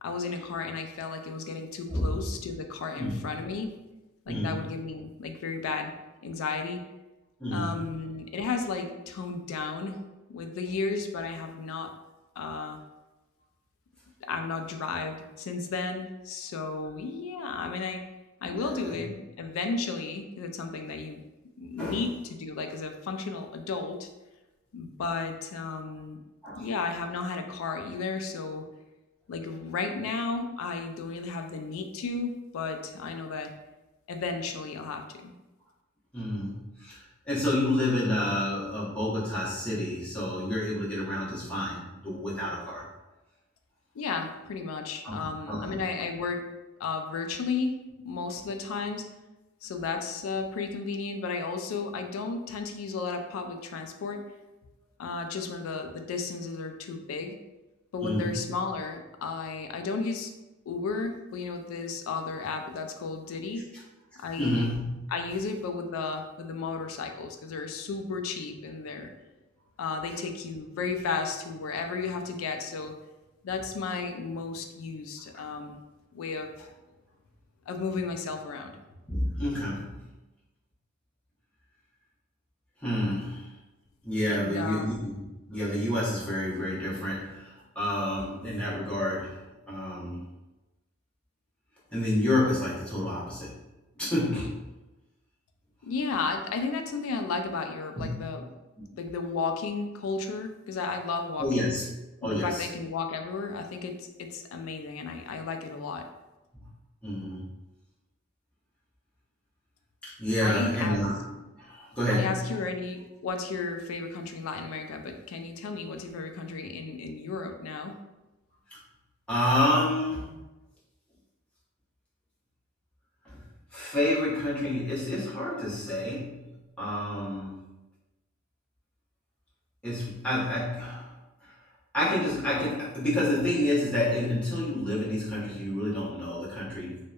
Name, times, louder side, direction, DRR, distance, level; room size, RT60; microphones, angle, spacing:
voice 1, 0.0-3.7 4.3-5.9 6.2-6.8 7.5-10.0 10.3-11.9 12.4-12.8 14.3-18.0 18.4-21.2 21.6-24.1 24.7-26.2 26.6-28.6 29.3-33.5 34.1-35.3 44.0-46.4 46.8-47.7 48.0-49.0 49.6-54.2 55.0-57.4 57.9-60.3 60.7-63.6 64.2-64.7 65.1-69.1 69.8-72.9 73.4-75.8 76.1-76.7 77.7-78.8 84.3-85.0 95.8-98.4 99.0-101.7 102.2-106.0 110.4-111.0 112.1-118.0, left 4 dB, 85° left, 6 dB, 0.3 m, -33 dB
voice 2, 2.9-3.3 4.3-4.6 7.4-7.7 18.5-19.0 21.8-22.0 26.4-26.7 36.1-42.9 45.0-45.7 58.0-58.5 64.1-64.9 79.1-80.0 82.8-83.5 84.0-89.4 89.7-90.2 91.9-93.5 94.0-94.6 98.0-98.2 101.4-101.8 102.2-102.7 107.0-107.4 110.2-111.1 111.6-112.5 118.7-118.8 119.3-120.3 123.2-123.5 123.7-126.4 126.8-127.6 129.8-131.1 131.4-131.6 131.9-137.0, left 1 dB, 5° left, -8 dB, 0.8 m, -29 dB
2.7 x 2.1 x 2.3 m, 1.0 s
head